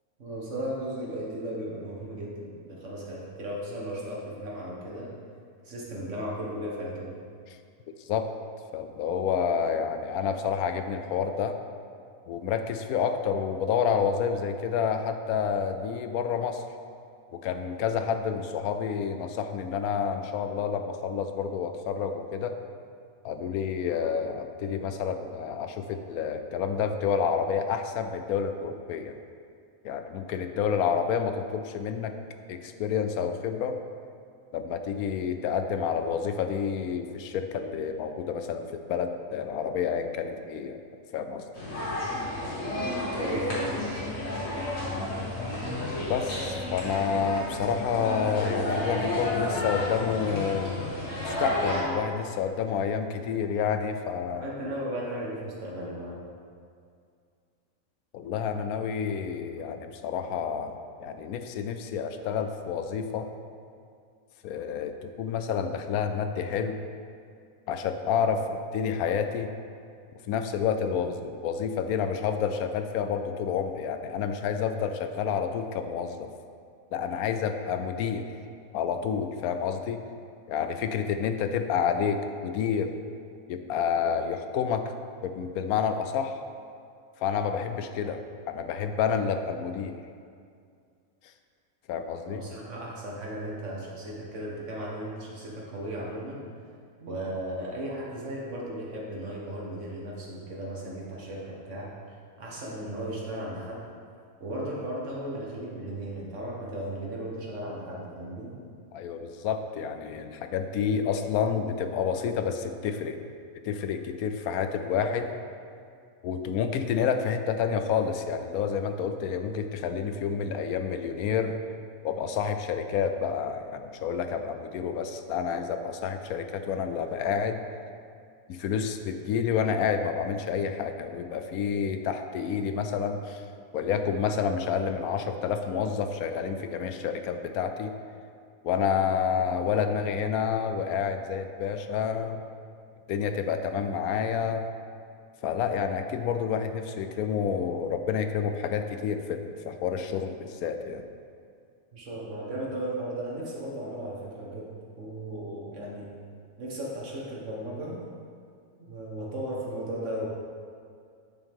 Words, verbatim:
هو بصراحة الجزء الأي تي ده بيبقى مهم جدا، ده خلاص حاجات كتير أوي، خصوصا لو اشتغلت في جامعة أو كده. سيستم الجامعة كله بيقف اعتماد. بالظبط، فاللي هو يعني انا بصراحه عاجبني الحوار ده ومركز فيه اكتر وبدور على وظائف زي كده حتى دي بره مصر. وكان كذا حد من صحابي نصحني ان انا ان شاء الله لما اخلص برضو واتخرج وكده، قالوا لي آه، ابتدي مثلا اشوف ال- الكلام ده في الدول العربيه احسن من الدول الاوروبيه. يعني ممكن الدول العربيه ما تطلبش منك اكسبيرينس او خبره لما تيجي تقدم على الوظيفة دي في الشركة اللي موجودة مثلا في البلد العربية أيا كانت إيه يعني. فاهم قصدي؟ بس فأنا بصراحة يعني الواحد برضه لسه قدامه مستقبل، الواحد لسه قدامه أيام كتير يعني ف أنت ناوي بقى تعمل إيه في مستقبلك بقى؟ والله أنا ناوي يعني بصراحة، يعني نفسي نفسي أشتغل في وظيفة في تكون مثلا دخلها المادي حلو عشان اعرف ابتدي حياتي. وفي نفس الوقت الوظ- الوظيفه دي انا مش هفضل شغال فيها برضو طول عمري، يعني انا مش عايز افضل شغال على طول كموظف، لا انا عايز ابقى مدير على طول. فاهم قصدي؟ يعني فكره ان انت تبقى عليك مدير يبقى يحكمك ب- بالمعنى الاصح، فانا ما بحبش كده. انا بحب انا اللي ابقى المدير. فاهم قصدي؟ بصراحة أحسن حاجة إن أنت شخصيتك كده، أنت كده معناه إن أنت شخصيتك قوية عموما. واي حد زيك برضو بيحب ان هو يبقى هو المدير لنفسه وكده، مثلا يفتح شركة بتاع، احسن من ان هو يشتغل عند حد. وبرضو الحوار ده هو اللي بيخليك مليونير، انت عمرك ما تبقى مليونير وانت شغال عند حد، فاهمني؟ ايوه بالظبط، يعني الحاجات دي اصلا بتبقى بسيطه بس بتفرق، بتفرق كتير في حياه الواحد. وممكن تنقلك في حته تانية خالص، يعني اللي هو زي ما انت قلت هي ممكن تخليني في يوم من الايام مليونير وابقى صاحب شركات بقى. يعني مش هقول لك ابقى مدير وبس، لا انا عايز ابقى صاحب شركات وانا اللي ابقى قاعد الفلوس بتجيلي وانا قاعد ما بعملش اي حاجه، ويبقى في تحت ايدي مثلا وليكن مثلا مش اقل من عشرة آلاف موظف شغالين في جميع الشركات بتاعتي، وانا ولا دماغي هنا وقاعد زي الباشا، الدنيا تبقى تمام معايا. فلا يعني اكيد برضو الواحد نفسه يكرمه، ربنا يكرمه بحاجات كتير في في حوار الشغل بالذات يعني. ما شاء الله جامد أوي الحوار ده، أنا نفسي برضه أعمله على فكرة بجد، ويعني نفسي أفتح شركة برمجة و- وأطور في الموضوع ده أوي.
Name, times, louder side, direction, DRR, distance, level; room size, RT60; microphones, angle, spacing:
voice 1, 0.2-5.1 5.6-7.1 43.1-44.1 54.3-56.2 92.3-96.4 97.0-101.9 102.4-103.8 104.4-108.5 151.9-154.7 155.0-156.1 156.6-158.0 158.8-160.3, right 1 dB, 55° right, -4 dB, 1.7 m, -36 dB
voice 2, 8.7-11.6 12.3-16.6 17.3-22.6 23.2-29.2 29.8-32.1 32.5-33.8 34.5-40.8 41.1-41.5 46.1-50.8 51.2-54.5 58.1-63.3 64.4-66.8 67.7-69.5 70.3-76.3 76.9-78.3 78.7-80.0 80.5-83.0 83.5-84.9 85.2-86.4 87.2-90.0 91.9-92.4 108.9-113.2 113.6-115.3 116.2-121.6 122.0-127.6 128.5-133.4 133.7-137.9 138.6-142.4 143.1-144.7 145.4-151.0, left 7 dB, 80° left, 7 dB, 1.0 m, -29 dB
sound 1, 41.5-51.8, left 1 dB, 50° left, 2.2 m, -31 dB
10.5 x 5.6 x 3.6 m, 2.3 s
omnidirectional pair, 1.5 m